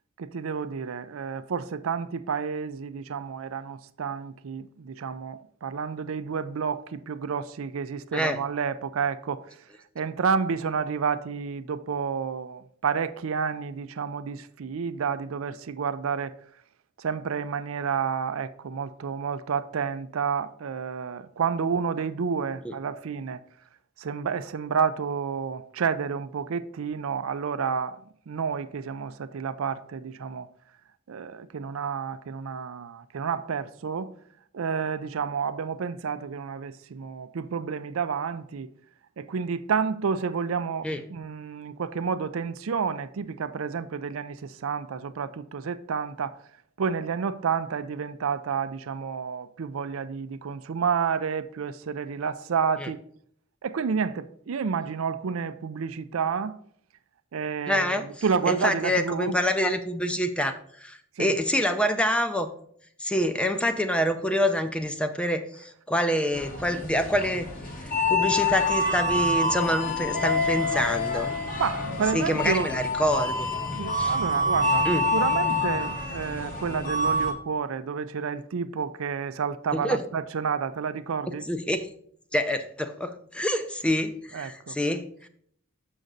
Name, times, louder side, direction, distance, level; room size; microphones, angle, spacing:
voice 1, 0.2-9.4 10.0-16.3 17.0-23.4 24.0-28.0 28.3-30.5 31.1-34.1 34.5-38.7 39.2-46.4 46.8-53.0 53.6-56.6 57.3-59.4 61.2-61.3 71.6-72.7 73.7-81.5 84.3-84.8, right 6 dB, 90° right, 0.5 m, -30 dB
voice 2, 57.7-58.1 58.5-62.5 63.0-67.5 67.8-71.3 72.1-73.5 73.9-74.1 74.8-75.0 79.7-80.0 81.3-81.9 82.3-85.3, equal, 5° left, 0.5 m, -26 dB
sound 1, 66.3-77.3, left 2 dB, 40° left, 1.1 m, -27 dB
6.6 x 6.1 x 3.9 m
head